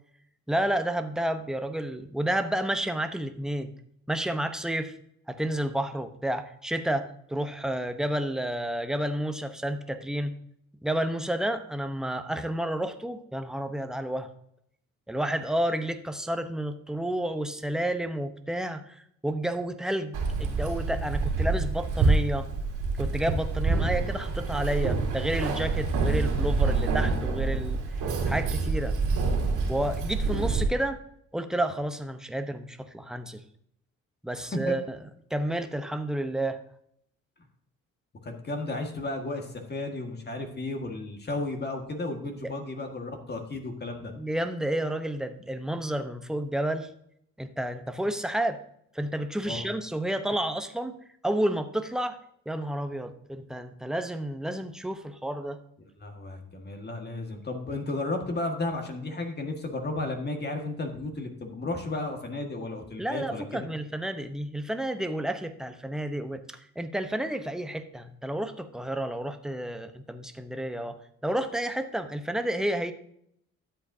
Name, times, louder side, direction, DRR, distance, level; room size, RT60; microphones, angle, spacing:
voice 1, 0.5-3.7 4.1-4.9 5.3-10.3 10.8-14.3 15.1-22.5 23.0-27.8 28.3-29.0 29.7-31.0 31.3-33.4 34.2-35.0 35.3-36.6 42.4-42.5 44.2-46.9 47.4-48.6 48.9-50.9 51.2-52.2 52.5-55.6 63.0-71.0 71.2-72.9, right 1 dB, ahead, 8 dB, 0.9 m, -30 dB
Keys jangling, 20.1-30.6, right 3 dB, 85° right, 2.9 m, -27 dB
voice 2, 23.7-24.0 34.4-34.7 38.2-44.1 49.4-49.7 56.0-63.7, left 2 dB, 35° left, 3 dB, 1.8 m, -33 dB
13.0 x 7.8 x 2.8 m, 0.70 s
cardioid pair, 90°, 30 cm